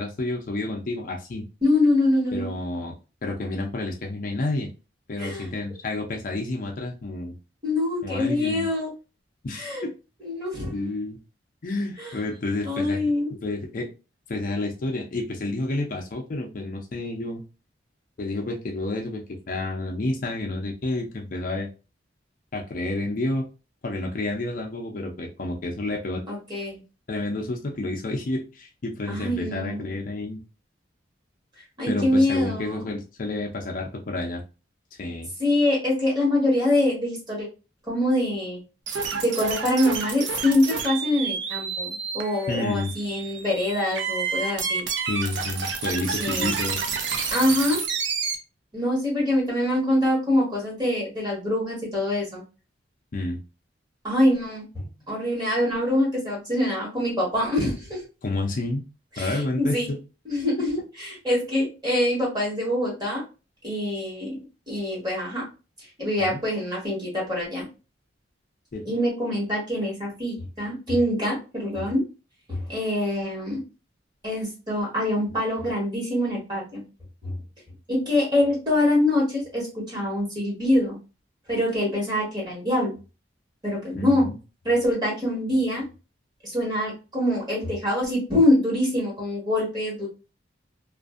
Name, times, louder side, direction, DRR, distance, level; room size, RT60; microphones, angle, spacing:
voice 1, 0.0-1.4 2.3-2.9 3.2-4.7 5.1-7.4 8.0-8.7 9.4-9.9 10.7-11.2 11.6-13.0 13.4-13.9 14.3-17.4 18.2-21.7 22.5-23.5 23.8-26.2 27.1-30.4 31.9-34.4 35.0-35.3 42.5-42.9 45.1-46.8 53.1-53.4 58.2-58.9 59.2-60.0 66.2-66.4 68.7-68.8 83.9-84.4, left 2 dB, 50° left, 1 dB, 0.5 m, -30 dB
voice 2, 1.6-2.5 5.2-5.5 7.6-8.9 9.5-9.8 10.2-10.8 12.0-12.2 12.6-13.3 26.3-26.8 29.1-29.9 31.8-32.9 35.4-37.5 37.9-38.6 39.1-44.9 46.1-46.5 47.3-47.8 48.7-52.4 54.0-58.0 59.2-59.9 60.2-63.2 63.6-64.3 64.7-65.4 66.0-67.6 68.8-72.0 72.5-73.6 74.2-76.8 77.2-77.4 77.9-81.0 81.5-82.9 83.6-84.3 84.6-85.8 86.4-90.1, left 1 dB, 25° right, -4 dB, 1.4 m, -24 dB
sound 1, 38.9-48.3, right 5 dB, 75° right, 0.5 m, -29 dB
2.5 x 2.5 x 2.4 m, 0.32 s
head